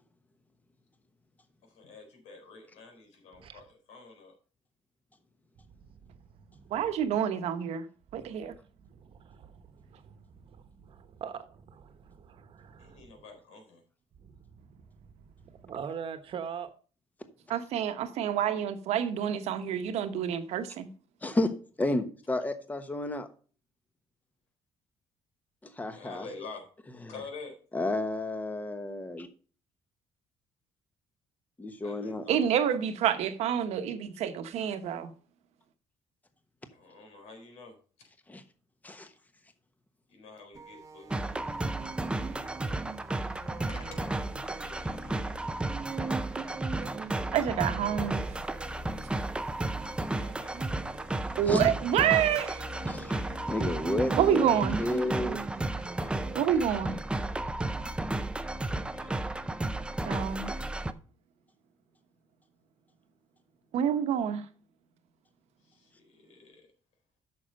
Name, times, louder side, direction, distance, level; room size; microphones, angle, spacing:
voice 1, 1.6-4.3 12.8-13.8 25.9-26.6 27.1-27.6 31.8-32.4 36.7-37.8 40.1-41.1 43.7-45.2 50.2-50.8 56.0-56.1 57.7-58.1 58.6-59.1 65.6-66.7, left 4 dB, 85° left, 4.2 m, -48 dB
voice 2, 6.7-7.8 8.1-8.5 17.5-20.9 32.3-35.1 47.3-48.2 51.4-52.6 54.2-54.8 56.3-57.0 60.1-60.5 63.7-64.4, right 9 dB, 75° right, 1.1 m, -28 dB
voice 3, 8.8-9.6 9.9-13.0 14.3-14.7 15.2-16.7, right 7 dB, 55° right, 1.2 m, -43 dB
voice 4, 21.2-21.5 21.8-23.3 25.8-26.3 27.0-27.1 27.7-29.3 31.6-32.2 38.3-38.4 38.8-39.1 51.4-51.7 52.9-55.4, left 1 dB, 15° left, 1.2 m, -31 dB
sound 1, 40.5-57.1, right 6 dB, 30° right, 0.9 m, -43 dB
sound 2, 41.1-60.9, right 2 dB, 10° right, 0.5 m, -33 dB
8.7 x 6.5 x 5.3 m
cardioid pair, 115°, 11 cm